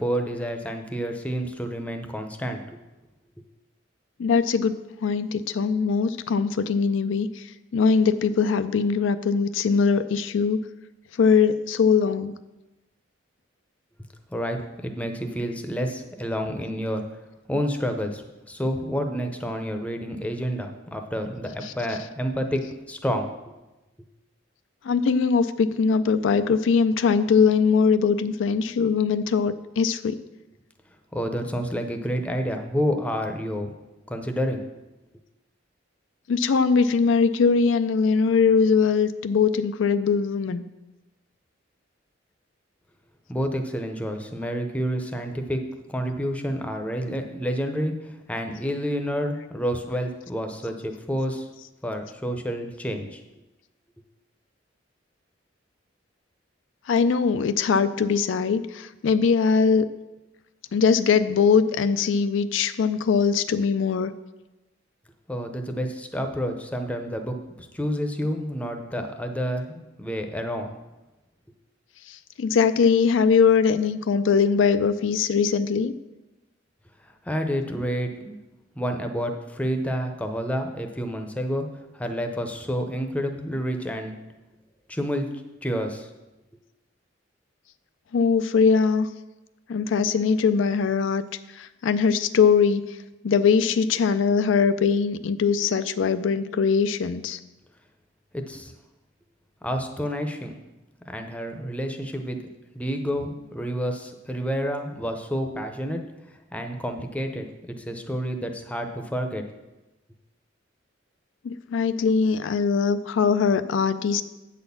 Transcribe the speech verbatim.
Poor desires and fear seems to remain constant. That's a good point. It's almost comforting in a way, knowing that people have been grappling with similar issue for so long. Alright, it makes you feel less alone in your own struggles. So, what next on your reading agenda after the empa- empathic storm? I'm thinking of picking up a biography. I'm trying to learn more about influential women throughout history. Oh, that sounds like a great idea. Who are you considering? I'm torn between Marie Curie and Eleanor Roosevelt, both incredible women. Both excellent choice. Marie Curie's scientific contribution are re- legendary, and Eleanor Roosevelt was such a force for social change. I know it's hard to decide. Maybe I'll just get both and see which one calls to me more. Oh, that's the best approach. Sometimes the book chooses you, not the other way around. Exactly. Have you read any compelling biographies recently? I did read one about Frida Kahlo a few months ago. Her life was so incredibly rich and tumultuous. Oh, Freya, I'm fascinated by her art and her story, the way she channeled her pain into such vibrant creations. It's astonishing, and her relationship with Diego Rivas Rivera was so passionate and complicated. It's a story that's hard to forget. Definitely, I love how her art is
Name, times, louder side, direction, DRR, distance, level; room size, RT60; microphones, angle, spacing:
voice 1, 0.0-2.8 14.0-17.0 17.5-23.3 31.1-33.7 34.1-34.6 43.3-51.5 51.8-53.2 65.3-70.7 77.0-78.4 78.8-81.7 81.9-84.2 84.9-85.3 85.6-86.1 98.3-98.7 99.6-100.5 101.1-102.4 102.7-106.0 106.5-109.4, equal, 5° left, 5 dB, 0.7 m, -29 dB
voice 2, 4.2-4.7 5.0-7.4 7.7-10.6 11.2-12.3 24.8-30.2 36.3-40.6 56.9-59.8 60.7-64.1 72.1-75.9 88.1-89.1 89.7-91.2 91.6-92.8 93.2-97.4 111.4-114.2, left 5 dB, 85° left, 12 dB, 0.4 m, -21 dB
8.7 x 4.2 x 7.0 m, 1.0 s
head